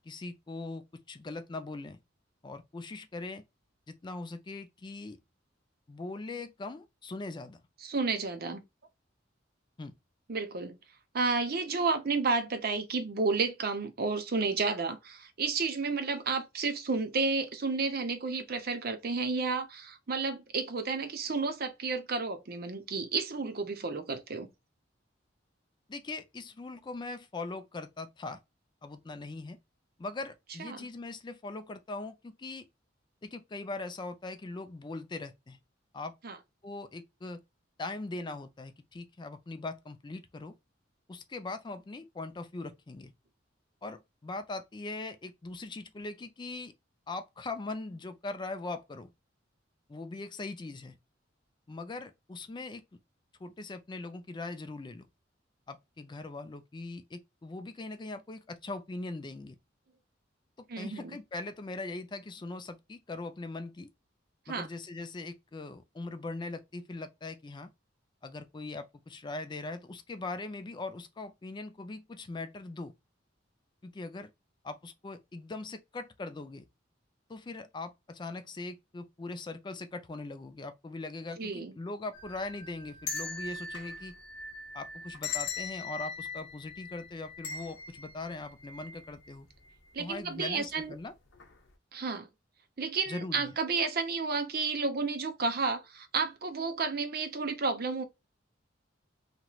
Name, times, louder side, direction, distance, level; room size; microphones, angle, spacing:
voice 1, 0.0-2.0 2.4-3.4 3.9-5.2 5.9-7.6 9.8-9.9 25.9-28.4 28.8-29.6 30.0-32.6 33.2-35.6 35.9-36.1 36.6-37.4 37.8-40.6 41.1-43.1 43.8-46.7 47.1-49.1 49.9-51.0 51.7-52.8 53.4-55.1 55.7-59.6 60.6-63.9 64.5-67.7 68.2-72.9 73.8-74.3 74.6-76.6 77.3-84.1 84.7-89.5 90.0-91.1 93.1-93.5, left 3 dB, 25° left, 0.4 m, -41 dB
voice 2, 7.8-8.6 10.3-10.8 11.1-24.5 30.6-30.9 36.2-36.4 60.7-61.2 64.5-64.7 81.4-81.7 89.9-90.9 91.9-92.3 92.8-98.0, right 4 dB, 55° right, 0.7 m, -31 dB
sound 1, 82.1-89.3 89.7-89.8 90.7-91.0 91.3-91.5, left 5 dB, 70° left, 0.8 m, -40 dB
3.0 x 2.9 x 2.3 m
head